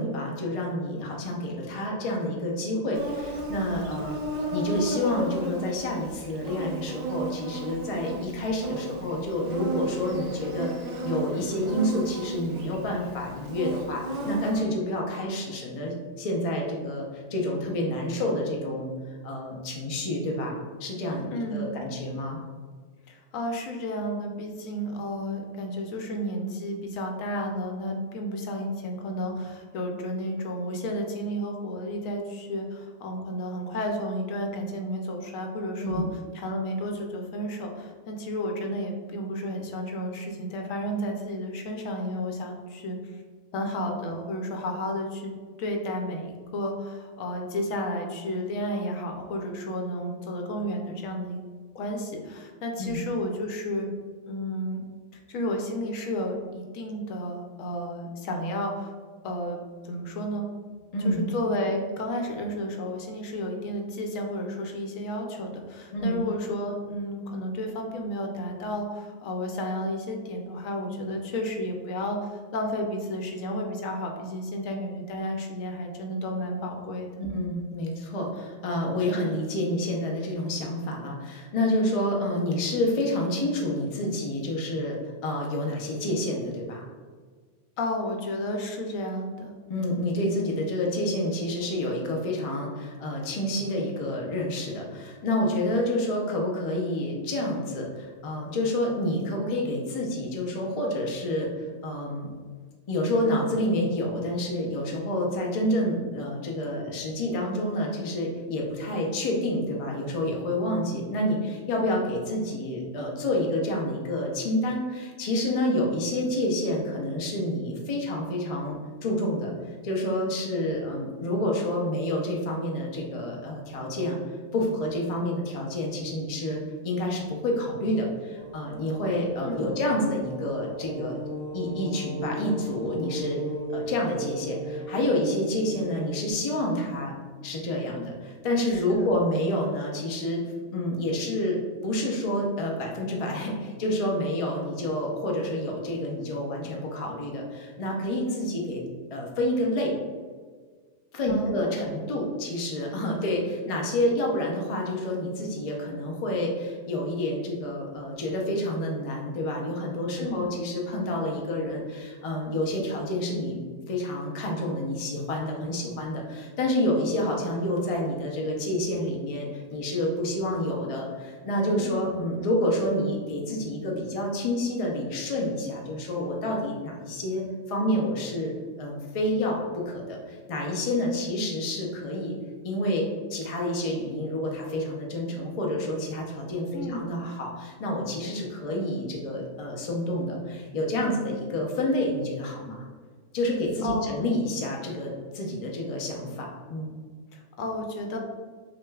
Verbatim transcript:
吧，就让你好像给了他这样的一个机会，那呃，你就希望就能在下一次恋爱的时候，其实在一开始的时候，就如果说你觉得有一些因素，其实你没有办法逾越的话，那干脆就不要开始，省得现在这个这种特别难受的这种呃情绪，对吧？是这样一个感觉吗？呃，是这样的，毕竟呃，感觉就是年纪比较大了，那并不像以前可能有着那种无限的精力和活力再去，嗯、可能很快从一段感情里面走出来，或者说嗯谈了没多久就分手。那其实我真的也并不是很希望这种事情再发生在自己的身上，因为我想去很好的，或者说好好的去对待每一个呃接下来去恋爱也好，或者说能走得更远的这样的一个关系。那其实我嗯就是，嗯，就是我心里是有一定的呃想要，呃，怎么说呢？就是作嗯为刚开始认识的时候，我心里是有一定的界限，或者说是一些要求的。那如果嗯说，嗯，可能对方并没有达到呃我想要的一些点的话，我觉得确实也不要浪费彼此的时间会比较好。毕竟现在感觉大家时间还真的都蛮宝贵的。嗯，没错，呃，我也很理解你现在的这种想法了。那就是说，嗯、你是非常清楚你自己就是呃有哪些界限的，对吧？哦，我觉得是这样的。嗯，你对自己的这个界限其实是有一个非常呃清晰的一个认识的。那我觉得就是说，可不可以这样子？呃，就是说你可不可以给自己，就是说，或者是嗯、有时候脑子里面有，但是有时候在真正呃这个实际当中呢，其实也不太确定，对吧？有时候也会忘记。那你要不要给自己呃做一个这样的一个清单？其实呢，有一些界限可能是你非常非常注重的，就是说是，嗯，如果说没有这方面的这个呃条件，不符合这方面的条件，其实你是应该是不会考虑的。呃，你会呃有这样子的一个这个一一群吧，一组，你是呃这样的界限，还有一些界限呢，你是希望它是这样的，但是如是。果没有呢，其实嗯也是不是说呃百分之百，就是说没有你就或者是有这个你就完全不考虑的，那可以自己给呃分一个类，分一个哦。程度，其实啊，对，哪些要不然的话，就是说你自己也可能会有一点这个呃，觉得非常的难，对吧？有很多时候其嗯。实碰到了一个人，嗯，有些条件是你非常看重的，你喜欢的，很喜欢的，但是有一些好像又在你的这个界限里面，你是不希望有的。那就是说，嗯，如果说你给自己一个比较清晰的理顺一下，就是说我到底哪一些方面我是呃非要不可的，哪一些呢，其实是可以因为其他的一些原因，如果他非常的真诚，或者说其他条件非常的嗯。好，那我其实是可以这个呃松动的。有这样子的一个分类，你觉得好吗？就是给自己整理哦。一下这个自己的这个想法，嗯哦，我觉得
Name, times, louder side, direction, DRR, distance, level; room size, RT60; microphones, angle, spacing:
voice 1, 0.0-4.2 4.5-10.7 11.0-18.9 19.2-22.4 35.8-36.1 52.8-53.0 60.9-61.2 65.9-66.2 77.2-85.0 85.2-86.8 89.7-102.3 102.9-124.2 124.5-131.2 131.5-133.4 133.7-137.1 137.4-140.4 140.7-141.6 141.8-148.8 149.1-150.0 151.1-163.6 163.9-178.5 178.8-182.4 182.6-192.8 193.3-196.9, left 1 dB, 45° left, -1 dB, 0.5 m, -28 dB
Insect, 2.9-14.6, right 2 dB, 75° right, 0.3 m, -34 dB
voice 2, 21.3-21.7 23.1-36.1 36.3-43.2 43.5-45.3 45.6-51.4 51.7-53.9 54.3-54.9 55.1-58.9 59.2-60.5 61.0-77.1 87.8-89.5 129.4-129.8 138.7-139.1 148.3-148.6 151.3-151.9 160.2-160.4 171.8-172.1 186.7-187.1 193.8-194.1 197.3-198.2, equal, 80° left, 2 dB, 1.0 m, -32 dB
sound 1, 128.4-136.3, right 1 dB, 20° right, 1.1 m, -37 dB
6.0 x 2.4 x 2.3 m, 1.6 s
omnidirectional pair, 1.4 m